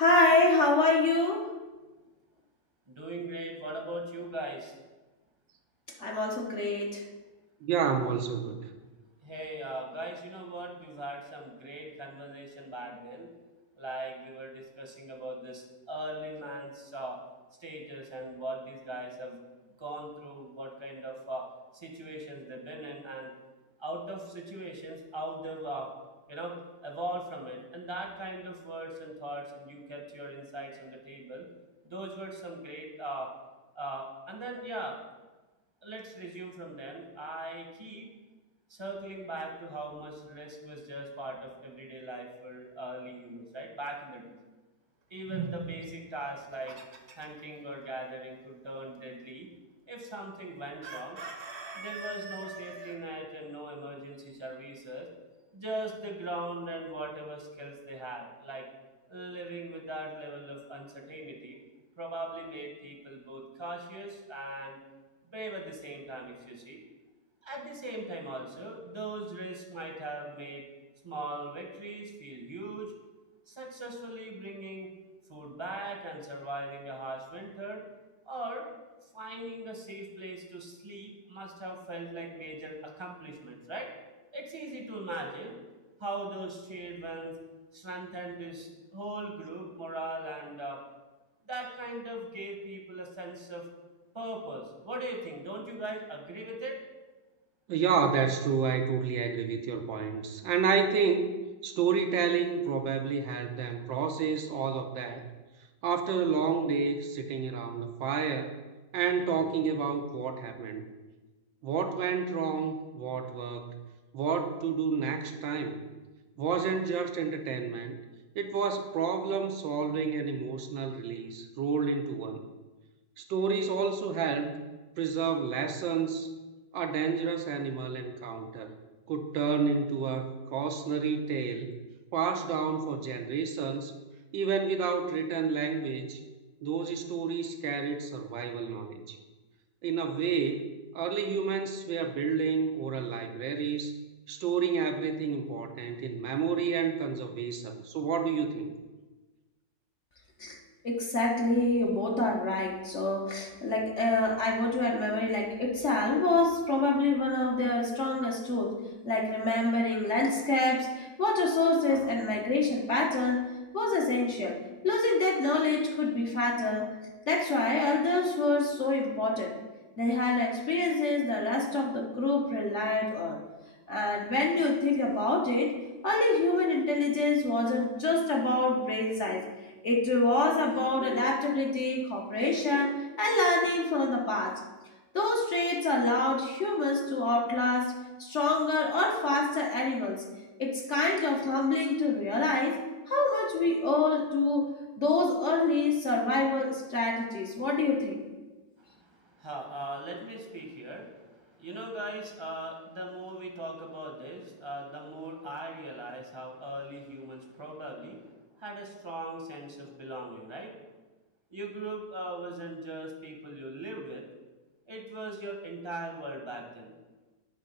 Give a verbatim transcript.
Hi, how are you? Doing great. What about you guys? I'm also great. Yeah, I'm also good. Hey, uh, guys, you know what? We've had some great conversation back then. Like, we were discussing about this early man's uh, stages and what these guys have gone through, what kind of uh, situations they've been in, and out of situations, how they've, uh, you know, evolved from it. And that kind of words and thoughts, and you kept your insights on the table. Those were some great. Uh, uh, and then, yeah, let's resume from then. I keep circling back to how much risk was just part of everyday life for early humans, right? Back in the days. Even the basic tasks like hunting or gathering could turn deadly if something went wrong. There was no safety net and no emergency services, just the ground and whatever skills they had. Like living with that level of uncertainty probably made people both cautious and brave at the same time, if you see. At the same time, also, those risks might have made small victories feel huge, successfully bringing food back and surviving a harsh winter, or finding a safe place to sleep must have felt like major accomplishments, right? It's easy to imagine how those shared ones strengthened this whole group morale and uh, that kind of gave people a sense of purpose. What do you think? Don't you guys agree with it? Yeah, that's true. I totally agree with your points. And I think storytelling probably helped them process all of that. After a long day sitting around the fire and talking about what happened, what went wrong, what worked, what to do next time, wasn't just entertainment. It was problem solving and emotional release rolled into one. Stories also helped preserve lessons. A dangerous animal encounter could turn into a cautionary tale passed down for generations, even without written language. Those stories carried survival knowledge. In a way, early humans were building oral libraries, storing everything important in memory and conservation. So, what do you think? Exactly, you both are right. So, like, uh, I go to at memory, like, itself was probably one of their strongest tools. Like, remembering landscapes, water sources, and migration pattern was essential. Losing that knowledge could be fatal. That's why elders were so important. They had experiences the rest of the group relied on. And when you think about it, early human intelligence wasn't just about brain size. It was about adaptability, cooperation, and learning from the past. Those traits allowed humans to outlast stronger or faster animals. It's kind of humbling to realize how much we owe to those early survival strategies. What do you think? Huh, uh, let me speak here. You know, guys, uh, the more we talk about this, uh, the more I realize how early humans probably had a strong sense of belonging, right? Your group uh, wasn't just people you lived with, it was your entire world back then.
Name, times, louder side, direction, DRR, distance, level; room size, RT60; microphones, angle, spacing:
voice 1, 0.0-1.5 6.0-7.0 150.4-150.5 150.8-158.7 159.1-163.4 163.7-164.6 164.8-166.9 167.3-169.5 170.0-173.4 173.9-175.7 176.0-179.4 179.8-184.5 185.1-187.9 188.2-190.2 190.6-192.8 193.1-194.7 195.0-198.2, left 2 dB, 45° left, -1 dB, 1.1 m, -27 dB
voice 2, 2.9-4.7 9.2-13.3 13.8-17.2 17.6-19.4 19.8-21.4 21.7-23.3 23.8-25.9 26.3-26.5 26.8-31.5 31.8-33.3 33.7-35.0 35.8-38.1 38.7-44.3 45.1-46.8 47.2-49.5 49.9-51.2 51.7-55.1 55.5-58.6 59.1-61.6 62.0-64.8 65.3-66.8 67.4-70.6 71.0-72.9 73.5-74.9 75.3-77.8 78.2-78.6 79.1-83.9 84.3-85.6 86.0-87.4 87.7-90.8 91.5-93.6 94.1-96.8 198.8-208.3 208.6-210.8 211.5-214.2 214.9-216.9, right 1 dB, 20° right, 1 dB, 0.8 m, -40 dB
voice 3, 7.6-8.7 45.3-45.8 97.7-101.3 101.6-105.2 105.8-108.5 108.9-110.8 111.6-113.7 114.1-115.8 116.4-118.0 118.3-122.4 123.2-124.6 125.0-126.3 126.7-128.7 129.1-131.7 132.1-133.9 134.3-136.2 136.6-139.2 139.8-140.7 140.9-144.0 144.3-148.7, right 6 dB, 90° right, 6 dB, 1.5 m, -30 dB
Chicken rooster, 46.2-47.4 50.8-53.0, right 3 dB, 50° right, 0.9 m, -42 dB
10.0 x 3.6 x 5.3 m, 1.2 s
omnidirectional pair, 2.0 m